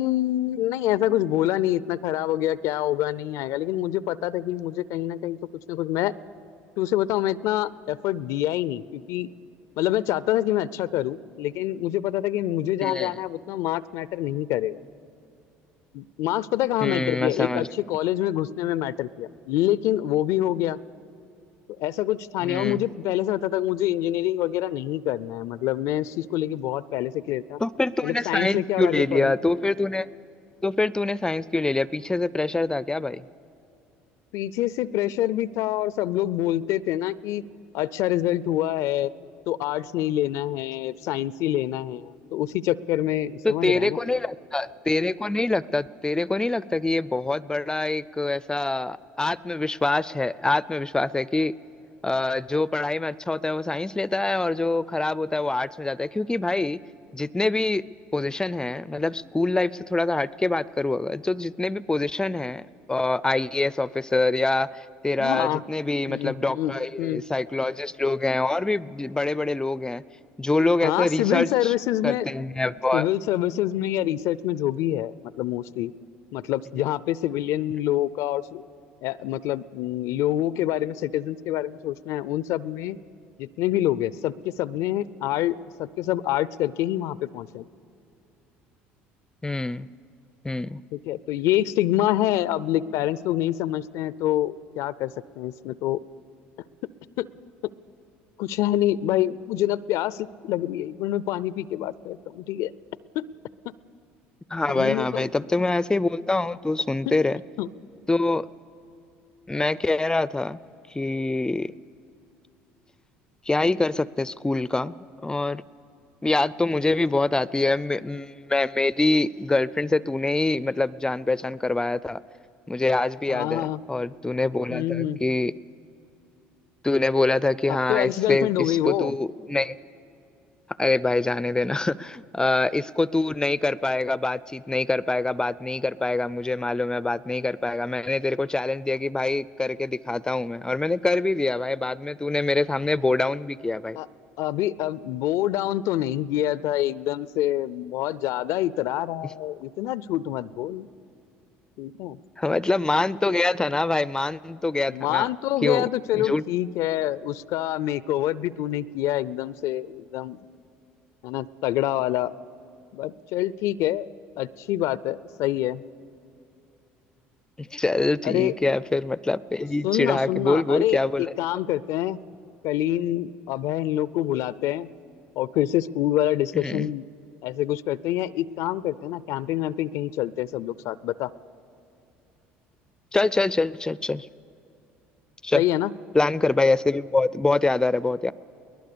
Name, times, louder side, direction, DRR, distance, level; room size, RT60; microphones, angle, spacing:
voice 1, 0.0-5.4 5.7-6.1 6.8-9.3 9.8-14.8 15.9-20.8 21.8-27.6 28.0-29.3 34.3-37.4 37.7-39.1 39.5-44.0 65.2-65.6 66.1-66.7 67.0-67.2 70.8-72.3 72.9-75.9 76.3-78.6 79.0-83.0 83.4-87.6 90.9-96.0 97.2-97.3 98.4-102.7 103.1-103.2 104.7-105.3 107.1-107.2 107.6-107.7 123.3-123.8 124.7-125.2 127.7-129.1 144.0-144.1 144.4-150.9 151.8-152.2 154.9-160.4 161.2-162.3 162.9-164.1 164.4-165.8 168.2-168.5 169.8-172.2 172.6-174.9 175.4-177.0 177.4-181.3 185.5-185.9, left 13 dB, 70° left, 19 dB, 0.5 m, -26 dB
voice 2, 12.8-13.1 16.8-17.7 22.4-22.8 27.6-30.1 30.6-33.2 43.4-51.5 52.0-56.8 57.1-57.8 58.1-70.0 70.4-71.7 72.0-73.1 89.4-89.9 90.4-90.8 104.5-107.4 108.1-108.5 109.5-110.6 110.9-111.7 113.5-115.0 115.2-115.6 116.2-122.2 122.7-125.5 126.8-129.8 130.8-144.0 152.4-155.3 155.6-155.9 156.1-156.4 167.6-171.3 176.5-176.9 183.1-184.3 185.4-185.6 186.1-188.3, left 2 dB, 15° left, 19 dB, 0.4 m, -25 dB
21.5 x 20.0 x 6.9 m, 2.8 s
hypercardioid pair, 75°, 5 cm